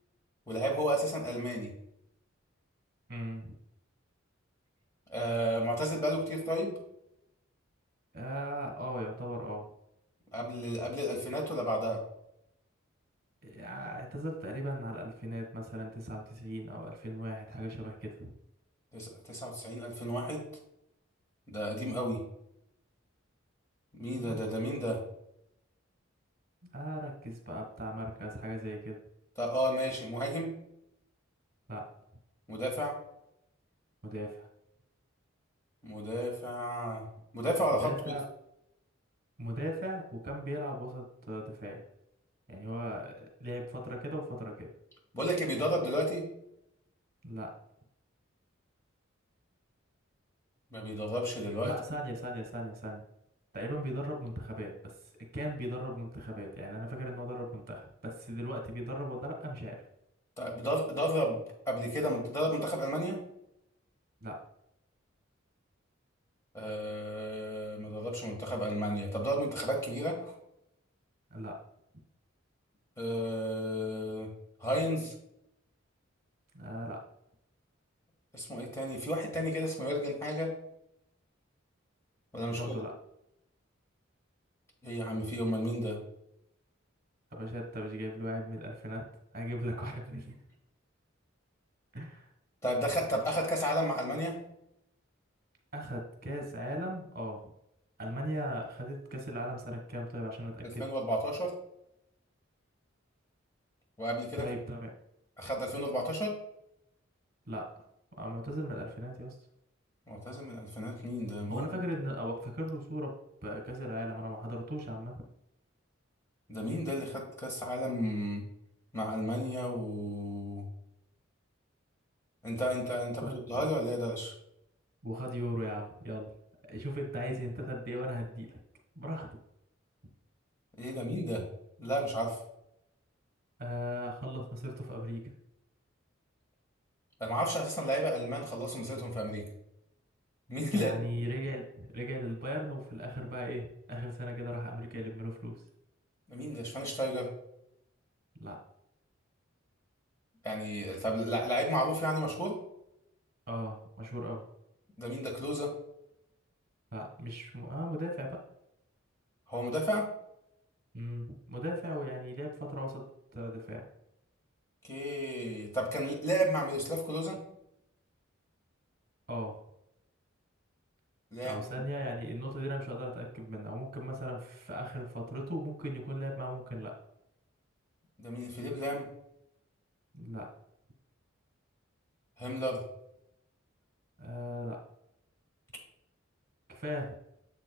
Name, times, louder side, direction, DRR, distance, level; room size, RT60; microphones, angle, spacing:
voice 1, 0.5-1.7 5.1-6.7 10.3-12.0 18.9-20.5 21.5-22.2 23.9-25.0 29.4-30.5 32.5-32.9 35.8-37.0 37.3-38.1 45.1-46.3 50.7-51.7 60.4-61.4 61.7-63.2 66.5-70.3 73.0-74.3 74.6-75.1 78.3-80.5 82.3-82.8 84.8-86.0 92.6-94.4 100.8-101.5 104.0-104.4 105.4-106.3 110.1-111.7 116.5-118.4 118.9-120.7 122.4-124.3 130.8-131.4 131.8-132.4 137.2-139.4 140.5-141.0 146.3-147.3 150.4-152.5 155.0-155.7 159.5-160.1 164.8-167.4 171.3-171.6 178.2-179.1 182.4-182.8, equal, 15° left, 0 dB, 1.6 m, -33 dB
voice 2, 3.1-3.5 8.1-9.7 13.4-18.3 24.2-24.4 26.7-29.0 31.7-31.9 34.0-34.5 37.7-38.2 39.4-41.8 42.5-44.7 47.2-47.5 51.6-53.0 53.5-59.9 64.2-64.4 67.8-67.9 71.3-71.6 76.5-77.0 82.5-82.9 87.3-89.0 89.3-90.4 91.9-92.3 95.7-97.5 98.0-100.9 104.4-104.9 107.4-107.7 108.2-109.4 111.5-113.1 113.4-115.2 123.2-123.3 125.0-126.3 126.7-128.6 128.9-129.3 133.6-135.3 140.7-145.6 148.4-148.6 153.5-154.4 156.9-158.4 160.9-163.0 163.3-163.9 169.3-169.6 171.4-176.9 180.1-180.5 184.2-184.8 186.7-187.2, equal, 50° right, 3 dB, 1.4 m, -38 dB
7.6 x 7.2 x 2.3 m, 0.80 s
head